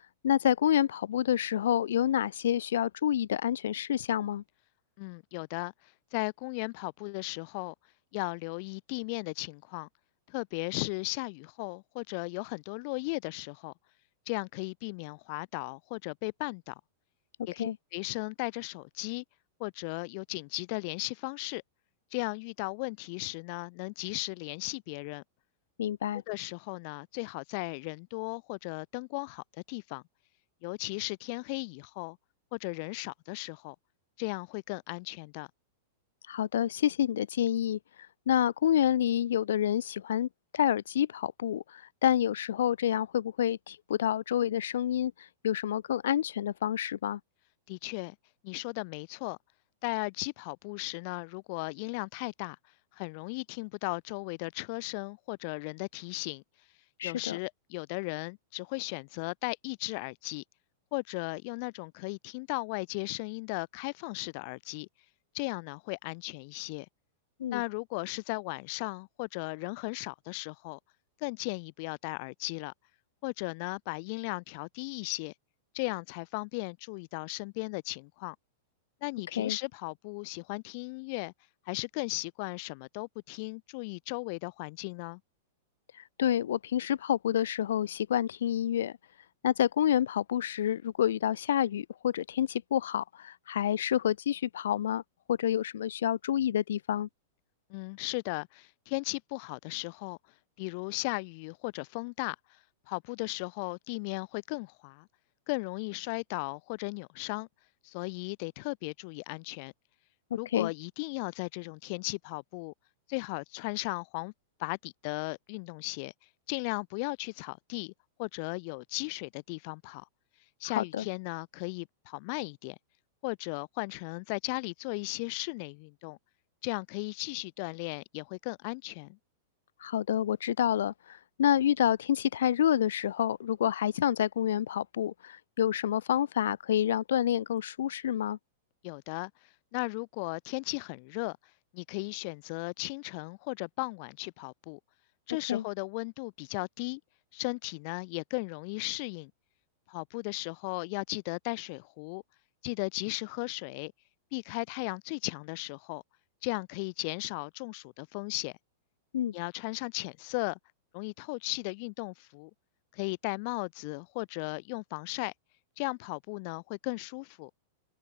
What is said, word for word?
那在公园跑步的时候，有哪些需要注意的安全事项吗？嗯，有的，在公园跑步的时候要留意地面的情况，特别是下雨后或者有很多落叶的时候，这样可以避免滑倒或者被绊倒。也可以 OK，随身带着手机或者有紧急的联系方式，这样遇到问题时呢，能及时联系别人。明白。跑步的时候呢，最好在人多或者灯光好的地方，尤其是天黑以后或者人少的时候，这样会更安全的。好的，谢谢你的建议。那公园里有的人喜欢戴耳机跑步，但有时候这样会不会听不到周围的声音？有什么更安全的方式吗的确，你说的没错。戴耳机跑步时呢，如果音量太大，很容易听不到周围的车声或者人的提醒。有是的时，有的人只会选择戴一只耳机，或者用那种可以听到外界声音的开放式的耳机，这样呢会安全一些。嗯，那如果是在晚上或者人很少的时候，更建议不要戴耳机了，或者呢把音量调低一些，这样才方便注意到身边的情况。那你平？OK。时跑步喜欢听音乐，还是更习惯什么都不听，注意周围的环境呢？对，我平时跑步的时候习惯听音乐。那在公园跑步时，如果遇到下雨或者天气不好，还适合继续跑吗？或者有什么需要注意的地方嗯，是的，天气不好的时候，比如下雨或者风大，跑步的时候地面会更滑，更容易摔倒或者扭伤，所以得特别注意安全。如果？OK，一定要在这种天气跑步，最好穿上黄把底的运动鞋，尽量不要去草地或者有积水的地方跑。下雨好的，天呢，可以跑慢一点，或者换成在家里做一些室内运动，这样可以继续锻炼，也会更安全。好的，我知道了。那遇到天气太热的时候，如果还想在公园跑步，有什么方法可以让锻炼更舒适吗有的，那如果天气很热，你可以选择清晨或者傍晚去跑步，这时？OK，候的温度比较低，身体呢也更容易适应。跑步的时候要记得带水壶，记得及时喝水，避开太阳最强的时候，这样可以减少中暑的风险。嗯，你要穿上浅色、容易透气的运动服，可以戴帽子或者用防晒，这样跑步呢会更舒服。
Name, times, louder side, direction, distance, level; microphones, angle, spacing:
voice 1, 0.2-4.4 17.6-17.8 25.8-26.2 36.3-37.8 38.3-40.3 40.5-47.2 57.0-57.4 67.4-67.6 79.4-79.6 86.2-88.9 89.4-95.0 95.3-97.1 110.3-110.7 120.8-121.0 129.8-138.4 145.5-145.6 159.1-159.3, left 10 dB, 80° left, 1.1 m, -28 dB
voice 2, 5.0-7.7 8.1-9.9 10.3-13.7 14.3-16.7 17.6-19.2 19.6-21.6 22.1-25.2 26.3-30.0 30.6-32.2 32.5-33.8 34.2-35.5 47.7-48.1 48.4-49.4 49.8-52.6 52.9-56.4 57.0-60.4 60.9-64.9 65.3-66.9 67.5-70.8 71.2-72.7 73.2-75.3 75.7-78.4 79.0-81.3 81.7-85.2 97.7-100.2 100.6-102.6 102.9-105.1 105.5-107.5 107.8-109.7 110.4-112.7 113.1-114.3 114.6-116.1 116.5-117.9 118.2-120.1 120.6-122.8 123.2-126.2 126.6-129.2 138.8-141.4 141.7-144.8 145.3-147.0 147.3-149.3 149.9-152.2 152.6-153.9 154.3-156.0 156.4-158.5 159.3-160.6 160.9-162.5 162.9-165.3 165.8-167.5, left 30 dB, 40° left, 0.7 m, -36 dB
supercardioid pair, 165°, 0 cm